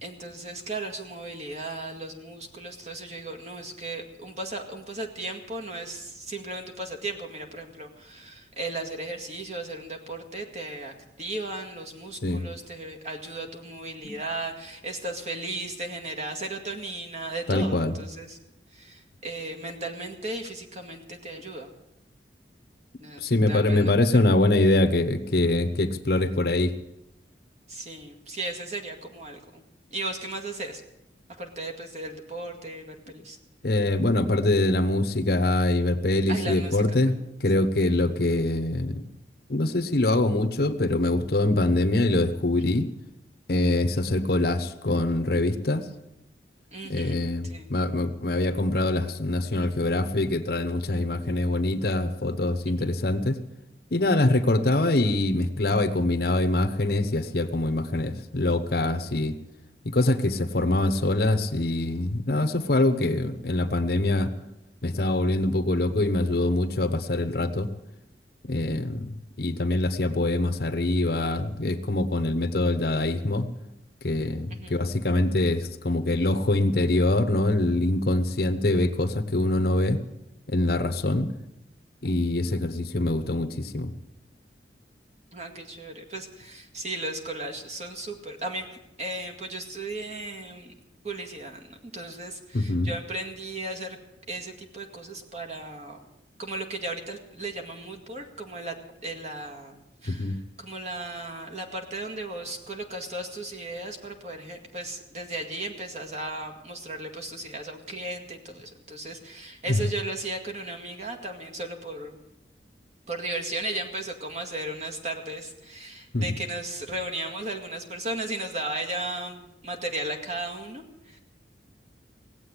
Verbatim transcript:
Entonces, claro, su movilidad, los músculos, todo eso, yo digo, no, es que un pasa, un pasatiempo no es simplemente un pasatiempo. Mira, por ejemplo, el hacer ejercicio, hacer un deporte, te activan los Sí, músculos, te ayuda a tu movilidad, estás feliz, te genera serotonina, de tal todo. cual. Entonces, eh, mentalmente y físicamente te ayuda. Eh, Sí, me, Tal pare- me vez lo... parece una buena idea que, que, que explores por ahí. Sí, sí, ese sería como algo. ¿Y vos qué más haces? Aparte de, pues, del deporte, ver pelis. Eh, bueno, aparte de la música y ver Ay, pelis y la música. deporte, creo que lo que, no sé si lo hago mucho, pero me gustó en pandemia y lo descubrí, eh, es hacer collage con revistas. Ujú, Eh, sí. me, me- me había comprado las National Geographic que traen muchas imágenes bonitas, fotos interesantes. Y nada, las recortaba y mezclaba y combinaba imágenes y hacía como imágenes locas y, y cosas que se formaban solas. Y nada, eso fue algo que en la pandemia me estaba volviendo un poco loco y me ayudó mucho a pasar el rato. Eh, y también le hacía poemas arriba, es como con el método del dadaísmo, que, que Ujú. básicamente es como que el ojo interior, ¿no? El inconsciente ve cosas que uno no ve en la razón, y ese ejercicio me gustó muchísimo. Ah, qué chévere. Pues sí, los collages son súper. A mí, eh, pues yo estudié publicidad, ¿no? Entonces yo Ujú. aprendí a hacer ese tipo de cosas para, como lo que ya ahorita le llaman mood board, como la, el la, Ujú. como la, la parte donde vos colocas todas tus ideas para poder, ge- pues desde allí empezás a mostrarle pues tus ideas a un cliente y todo eso. Entonces, eso yo lo hacía con una amiga también solo por por diversión. Ella empezó como a hacer unas tardes de que nos reuníamos algunas personas y nos daba ella material a cada uno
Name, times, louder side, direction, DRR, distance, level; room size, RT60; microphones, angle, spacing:
voice 1, 0.0-18.4 18.7-21.7 23.0-23.9 27.7-29.6 29.9-30.8 31.4-33.4 36.3-37.0 46.7-47.2 47.4-47.7 52.7-52.9 74.5-74.8 85.3-88.7 89.0-90.7 91.0-94.0 94.3-96.0 96.4-98.7 99.0-112.2 113.1-121.2, right 2 dB, 40° right, 2 dB, 2.0 m, -36 dB
voice 2, 17.5-17.9 23.2-26.7 33.6-37.1 37.4-39.1 39.5-42.9 43.5-45.9 46.9-53.4 53.9-59.3 59.8-64.3 64.8-67.7 68.4-73.5 74.0-80.0 80.5-81.3 82.0-83.9 92.5-92.9 100.1-100.4 109.7-109.8 116.1-116.3, left 2 dB, 60° left, 10 dB, 1.0 m, -24 dB
17.5 x 8.0 x 9.8 m, 0.89 s
head